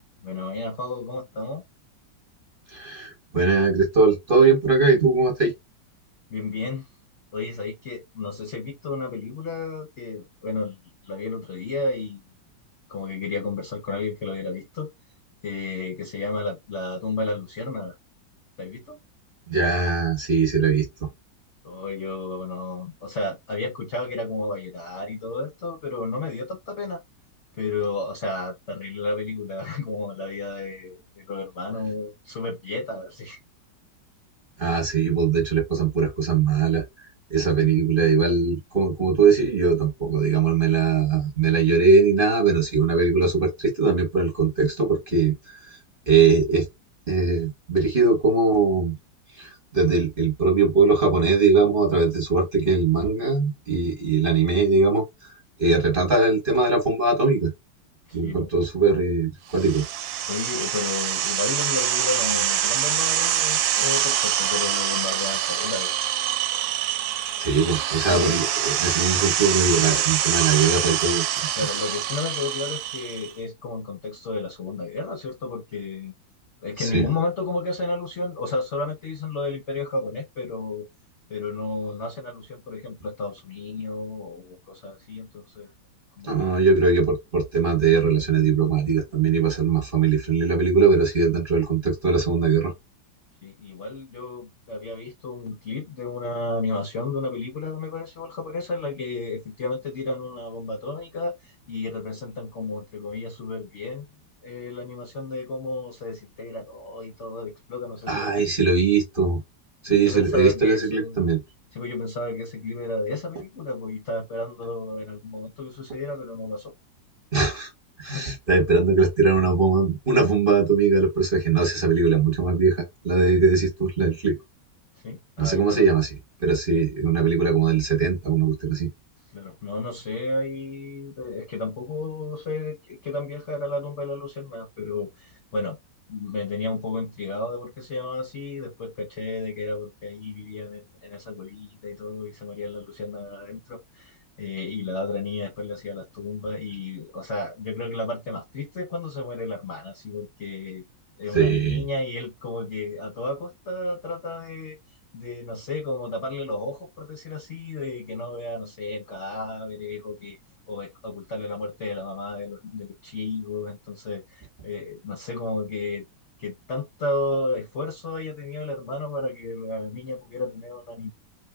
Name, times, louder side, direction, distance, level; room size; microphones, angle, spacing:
voice 1, 0.2-1.6 6.3-6.9 7.3-12.4 12.9-14.9 15.4-17.9 18.6-19.0 21.6-27.0 27.5-33.4 37.6-37.7 58.1-58.5 60.3-66.1 68.1-68.4 71.6-76.1 76.6-80.9 81.3-85.7 86.2-86.7 93.4-104.1 104.4-108.4 109.9-111.2 111.7-116.7 118.0-118.3 124.9-125.9 126.7-126.9 129.3-135.8 136.1-150.9 151.2-154.8 155.1-160.4 160.7-166.1 166.4-171.1, left 3 dB, 85° left, 0.6 m, -32 dB
voice 2, 2.7-5.5 19.5-21.1 34.6-36.8 37.3-45.8 46.1-46.7 47.1-49.0 49.4-55.0 55.6-57.5 58.1-59.9 67.4-71.6 76.8-77.0 86.2-92.7 108.1-109.4 109.8-111.4 117.3-117.7 118.0-124.4 125.4-126.1 126.4-128.9 151.3-151.8, right 4 dB, 35° right, 1.0 m, -21 dB
sound 1, 59.5-73.3, right 11 dB, 75° right, 1.2 m, -25 dB
3.2 x 2.5 x 3.3 m
omnidirectional pair, 2.1 m